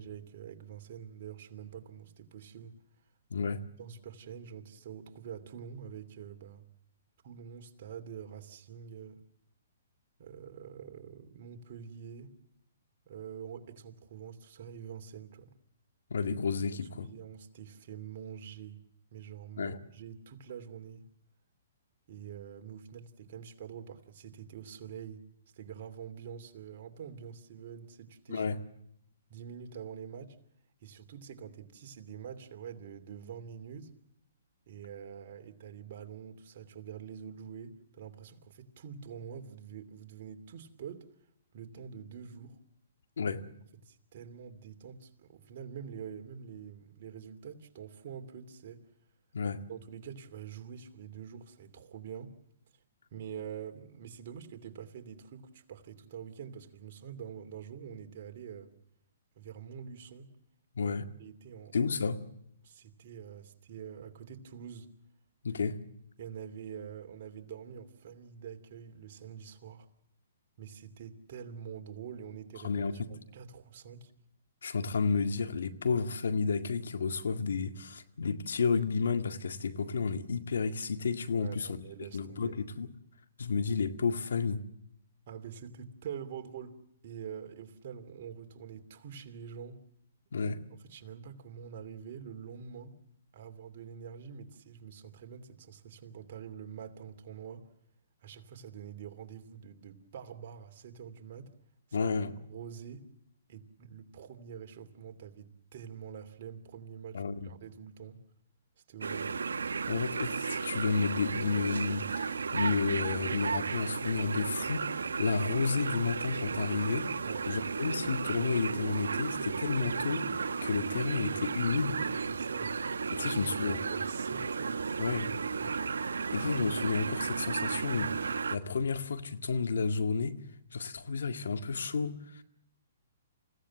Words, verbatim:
avec, euh, avec Vincennes. D'ailleurs, je sais même pas comment c'était possible. Ouais. Dans Super Challenge, on s'est retrouvé à Toulon avec euh, bah, Toulon, Stade, Racing, euh, Montpellier, euh, Aix-en-Provence, tout ça, et Vincennes, tu vois. Ouais, des grosses Je me équipes, quoi. souviens, on s'était fait manger, mais genre Ouais. manger toute la journée. Et, euh, mais au final, c'était quand même super drôle parce que c'était au soleil, c'était grave ambiance, euh, un peu ambiance Seven, tu sais, tu t'échauffes Ouais. dix minutes avant les matchs. Et surtout, tu sais, quand t'es petit, c'est des matchs ouais, de, de vingt minutes. Et euh, et t'as les ballons, tout ça, tu regardes les autres jouer. T'as l'impression qu'en fait, tout le tournoi, vous devez- vous devenez tous potes le temps de deux jours. Ouais. En fait, c'est tellement détente. Au final, même les, même les, les résultats, tu t'en fous un peu, tu sais. Parce que Ouais. dans tous les cas, tu vas jouer sur les deux jours, ça va être trop bien. Mais, euh, mais c'est dommage que t'aies pas fait des trucs où tu partais tout un week-end, parce que je me souviens d'un d'un jour où on était allé euh, vers Montluçon et Ouais. on avait été en... C'est où ça? C'était euh, c'était euh, à côté de Toulouse. Ok. Et on avait, euh, on avait dormi en famille d'accueil le samedi soir. Mais c'était tellement drôle et on était Ah, mais en reparti fait, en quatre ou cinq. je suis en train de me dire, les pauvres familles d'accueil qui reçoivent des, des petits rugbyman, parce qu'à cette époque-là, on est hyper excités, tu vois, en Ouais, plus, on non, est mais avec laisse nos potes tomber. et tout. Je me dis, les pauvres familles. Ah, mais c'était tellement drôle. Et, euh, et au final, on, on retournait tout chez les gens. Et en Ouais. fait, je sais même pas comment on arrivait le lendemain à avoir de l'énergie. Mais tu sais, je me sens très bien de cette sensation quand tu arrives le matin au tournoi. À chaque fois, ça donnait des rendez-vous de, de barbares à sept heures du mat. Ça allait Ouais. arroser. Et le premier réchauffement, t'avais tellement la flemme. Premier match, on Ah, perdait tout le temps. C'était horrible. en fait, si tu viens de me, dé- de me, me, euh, me rappeler un souvenir de fou, la rosée du matin quand t'arrivais, Ouais, genre, même si le tournoi il était en été, c'était tellement tôt que le terrain il était humide. c'est ça. Et tu sais, je me Tu te souviens. lèves à sept heures. Ouais. Et tu sais, je me souviens encore cette sensation où la première fois que tu tombes de la journée, genre c'est trop bizarre, il fait un peu chaud.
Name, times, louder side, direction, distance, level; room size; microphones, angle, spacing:
voice 1, 0.0-2.7 3.8-6.6 7.2-9.2 10.2-12.3 13.1-15.5 16.7-18.8 19.1-21.0 22.1-25.2 25.5-28.5 29.3-30.4 30.8-33.9 34.7-41.0 41.5-42.6 43.8-48.8 49.7-52.3 53.1-58.7 59.4-60.3 60.8-60.9 61.2-61.8 62.6-64.9 66.2-69.9 70.6-72.7 73.1-74.1 81.4-82.6 85.3-86.8 87.0-89.8 90.3-90.5 90.8-92.9 93.3-97.7 98.2-101.5 102.5-103.0 103.5-108.2 108.9-109.3 117.2-117.4 122.3-122.8 123.2-124.9 125.5-125.7, right 8 dB, 55° right, 2.9 m, -46 dB
voice 2, 3.3-3.6 16.1-17.1 19.6-19.8 28.3-28.6 43.2-43.4 49.3-49.6 60.8-61.1 61.7-62.2 65.4-65.8 72.6-73.0 74.6-81.9 82.1-82.9 83.4-84.6 90.3-90.6 101.9-102.3 107.1-107.5 109.9-117.1 117.5-120.3 120.6-122.0 123.1-123.8 125.0-125.3 126.3-130.4 130.7-132.4, left 5 dB, 80° left, 2.0 m, -31 dB
sound 1, 109.0-128.6, right 5 dB, 85° right, 1.2 m, -34 dB
28.5 x 16.5 x 7.5 m
hypercardioid pair, 140°, 0 cm